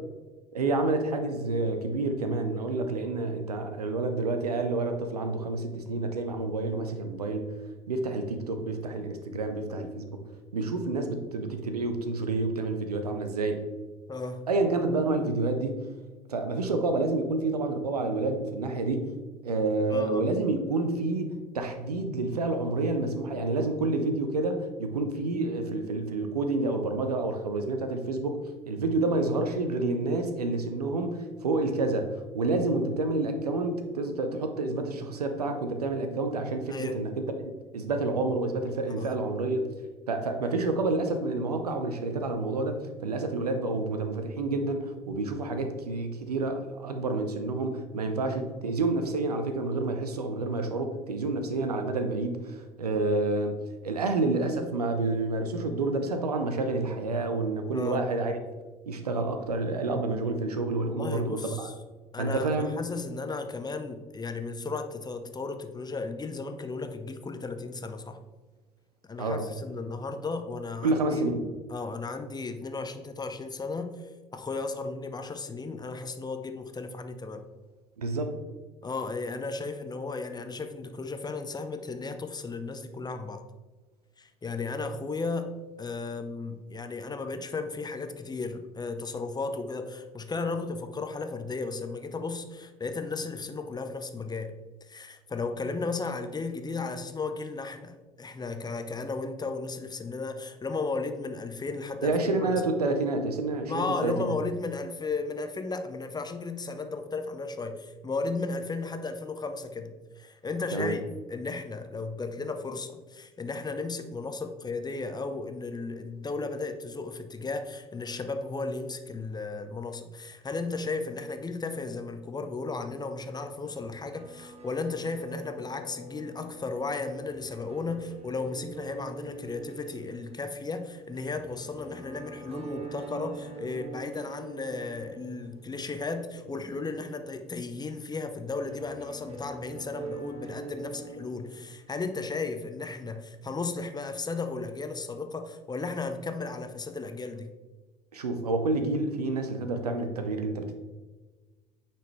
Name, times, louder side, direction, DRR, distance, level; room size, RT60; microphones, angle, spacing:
voice 1, 0.5-7.4 7.9-10.2 10.5-13.6 14.5-15.8 16.3-19.1 19.4-28.4 28.7-37.1 37.7-39.6 40.1-53.6 53.8-58.4 58.9-61.7 62.2-62.7 69.2-69.5 70.8-71.5 78.0-78.4 102.0-104.3 110.7-110.9 148.1-150.8, right 2 dB, 90° right, 7 dB, 0.6 m, -29 dB
voice 2, 14.1-14.4 19.9-20.2 36.7-37.0 38.9-39.2 48.2-48.5 57.7-58.0 60.6-61.7 62.1-68.2 69.1-71.2 71.7-73.9 74.3-77.4 78.8-83.4 84.2-85.5 85.8-94.5 94.9-102.5 103.7-147.5, left 3 dB, 20° left, 7 dB, 0.7 m, -35 dB
sound 1, 123.6-141.7, right 4 dB, 30° right, 1.4 m, -45 dB
9.0 x 4.2 x 3.2 m, 1.3 s
figure-of-eight pair, 60°, 19 cm